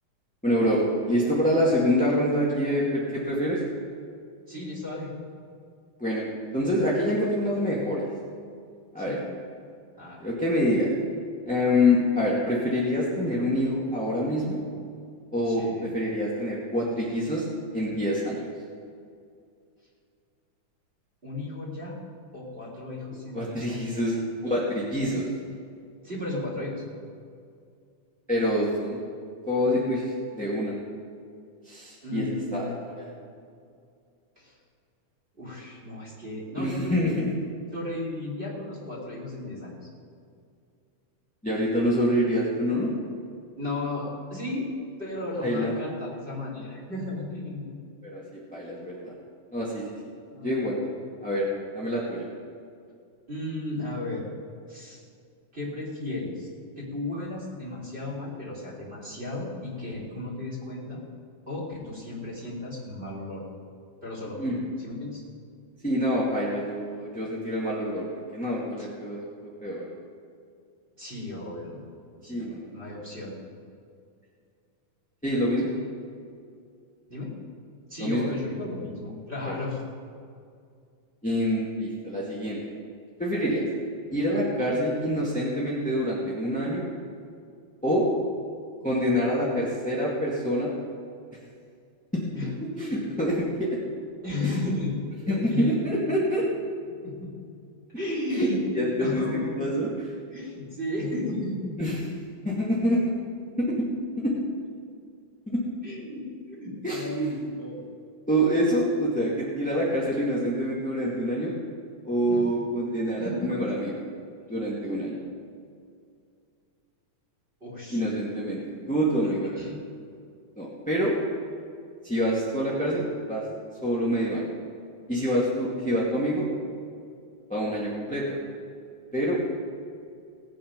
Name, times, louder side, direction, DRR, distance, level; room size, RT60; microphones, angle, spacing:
voice 1, 0.4-3.6 6.0-6.3 6.5-8.0 8.9-9.2 10.2-10.9 11.4-14.6 15.3-17.5 17.7-18.5 23.3-25.3 28.3-29.0 29.4-30.8 31.6-32.7 33.0-33.1 36.6-37.3 41.4-42.9 45.4-45.7 48.0-49.1 49.5-50.0 50.4-50.8 51.2-51.5 51.7-52.3 64.4-64.6 65.8-69.2 69.6-69.9 72.3-72.6 75.2-75.7 78.0-78.3 79.4-79.6 81.2-82.6 83.2-83.6 84.1-86.9 87.8-88.1 88.8-90.7 92.1-93.8 94.4-94.6 95.3-96.5 98.3-100.1 101.8-102.0 102.4-103.1 103.6-103.9 104.2-104.4 105.5-105.6 106.8-107.3 108.3-111.5 112.0-113.9 114.5-115.2 117.9-118.6 118.9-119.6 120.6-121.2 122.0-123.4 123.8-124.5 125.1-126.5 127.5-128.4 129.1-129.4, equal, 5° left, -6 dB, 1.4 m, -26 dB
voice 2, 4.5-5.1 9.0-9.2 10.0-10.2 15.5-15.9 21.2-22.0 22.3-23.9 26.0-26.8 32.0-32.9 34.4-34.5 35.4-37.2 37.7-39.7 43.6-44.7 45.0-47.7 50.3-50.9 51.3-51.5 53.3-54.2 54.7-55.0 55.5-56.5 56.8-61.0 61.5-63.4 64.0-65.2 68.8-68.9 71.0-71.8 72.2-73.3 77.1-77.3 77.9-79.8 92.3-92.5 94.2-95.8 97.0-97.3 97.9-99.7 100.3-101.8 105.8-106.2 106.5-107.8 112.3-112.4 113.2-113.5 117.6-118.0 119.2-119.8, left 2 dB, 20° right, -4 dB, 3.9 m, -34 dB
19.0 x 9.0 x 5.3 m, 2.3 s
omnidirectional pair, 3.6 m